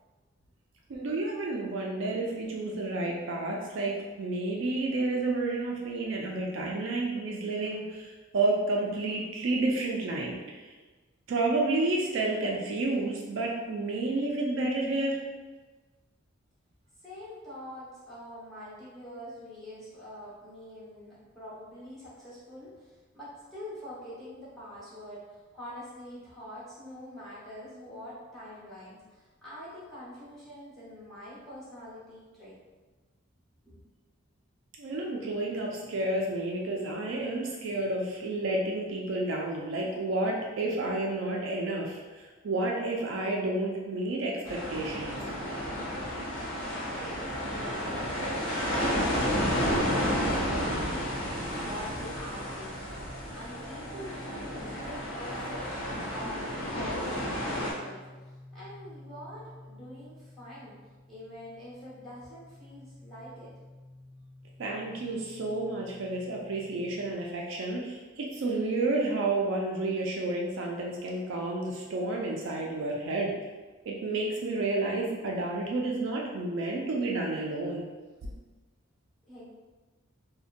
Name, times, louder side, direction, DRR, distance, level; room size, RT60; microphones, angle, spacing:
voice 1, 0.9-10.7 11.3-15.2 34.8-45.2 64.6-73.3 73.9-77.9 78.2-78.3, right 2 dB, 60° right, -2 dB, 0.3 m, -30 dB
voice 2, 17.0-32.6 33.6-33.8 46.7-47.3 47.5-52.9 53.3-60.8 61.1-63.5 79.3-79.5, equal, ahead, -11 dB, 1.0 m, -45 dB
sound 1, 44.5-57.7, equal, 90° left, 0.7 m, -32 dB
sound 2, 50.6-67.1, left 1 dB, 25° left, 0.8 m, -51 dB
2.7 x 2.1 x 2.4 m, 1.3 s
head